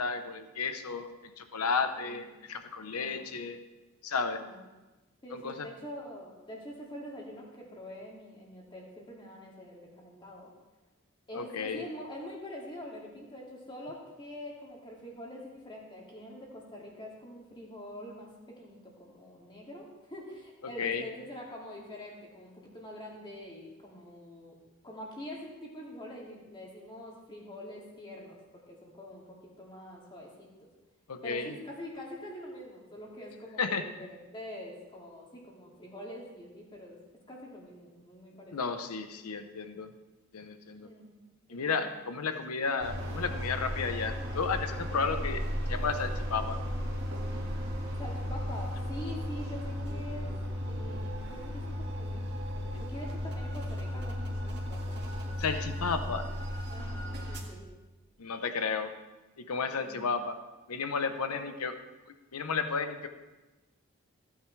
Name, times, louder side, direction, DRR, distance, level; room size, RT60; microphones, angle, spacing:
voice 1, 0.0-3.6 4.0-4.4 5.3-5.7 11.3-11.8 20.8-21.0 31.1-31.5 33.6-33.8 38.5-39.9 40.3-40.9 41.5-45.4 45.7-46.6 55.4-56.2 58.2-58.9 59.4-60.3 60.7-61.7 62.3-63.1, left 5 dB, 85° left, 9 dB, 0.8 m, -33 dB
voice 2, 3.0-3.4 4.2-4.6 5.2-10.5 11.3-18.3 18.6-24.6 24.8-28.4 28.7-30.7 31.2-37.0 37.3-38.7 40.8-41.2 41.5-42.2 48.0-50.3 50.7-56.2 56.7-57.7 59.8-60.2 61.3-61.5, equal, 20° left, -3 dB, 2.4 m, -45 dB
sound 1, 42.8-57.4, equal, 50° right, 1.9 m, -35 dB
16.5 x 9.2 x 3.2 m, 1.1 s
head